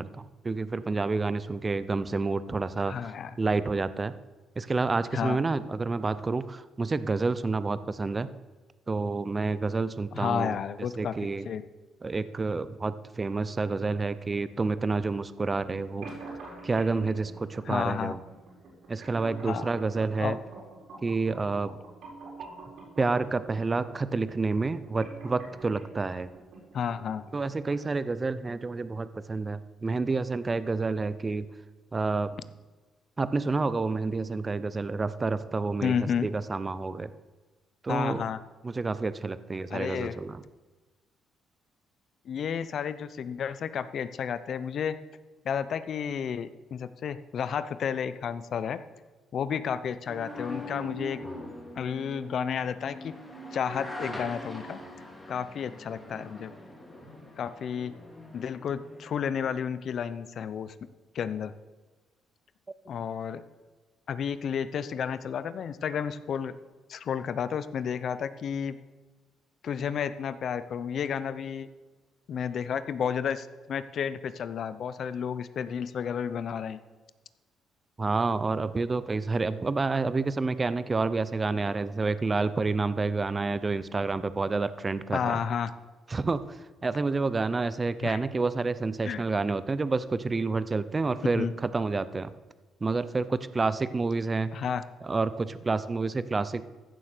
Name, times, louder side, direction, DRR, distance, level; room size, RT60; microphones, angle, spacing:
voice 1, 0.0-3.1 3.4-4.1 4.6-8.3 8.9-10.6 11.0-11.5 12.0-16.1 16.6-18.2 18.9-20.4 21.0-21.8 23.0-26.3 27.3-31.5 31.9-32.4 33.2-36.0 36.2-37.1 37.8-38.2 38.6-40.4 78.0-85.4 86.1-92.3 92.8-94.5 95.0-96.6, right 3 dB, 25° right, 15 dB, 0.6 m, -29 dB
voice 2, 2.9-3.3 5.1-5.4 10.1-11.1 11.4-11.6 17.7-18.1 19.4-19.7 20.2-20.4 26.7-27.2 35.8-36.3 37.9-38.4 39.7-40.2 42.2-45.0 45.4-48.8 49.3-51.2 51.8-53.1 53.5-54.8 55.3-56.5 57.4-57.9 58.3-60.7 61.1-61.5 62.9-63.4 64.1-66.5 66.9-68.8 69.6-71.7 72.3-76.8 85.1-85.7 88.0-88.2 89.0-89.2 91.3-91.5 94.5-94.8, left 7 dB, 55° left, 14 dB, 0.7 m, -31 dB
sound 1, 16.0-28.0, right 3 dB, 75° right, 4.7 m, -47 dB
sound 2, 50.1-59.6, left 1 dB, 5° left, 2.6 m, -42 dB
15.0 x 7.7 x 6.7 m, 1.3 s
cardioid pair, 120°, 0 cm